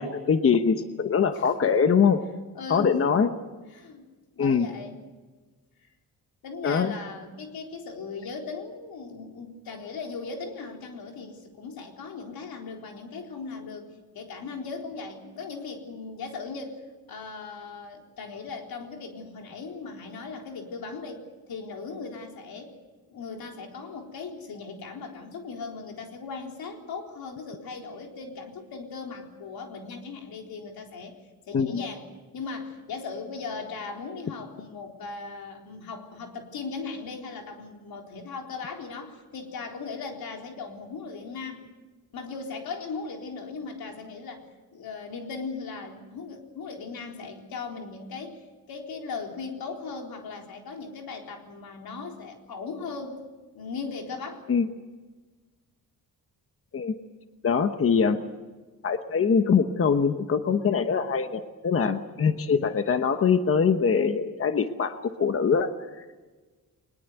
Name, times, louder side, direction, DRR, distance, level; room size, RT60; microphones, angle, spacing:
voice 1, 0.0-2.2 2.7-3.3 4.4-4.7 6.6-6.9 31.5-31.8 54.5-54.7 56.7-56.9 57.4-58.2 58.8-65.7, left 6 dB, 40° left, 8 dB, 1.1 m, -23 dB
voice 2, 2.5-3.0 3.7-5.0 6.4-13.9 14.1-16.8 17.1-22.8 23.1-31.1 31.5-32.1 32.3-41.6 42.1-44.4 44.7-48.4 48.7-53.2 53.5-54.5, left 4 dB, 85° left, 2 dB, 4.0 m, -38 dB
22.5 x 20.5 x 8.1 m, 1.3 s
wide cardioid pair, 145°, 35 cm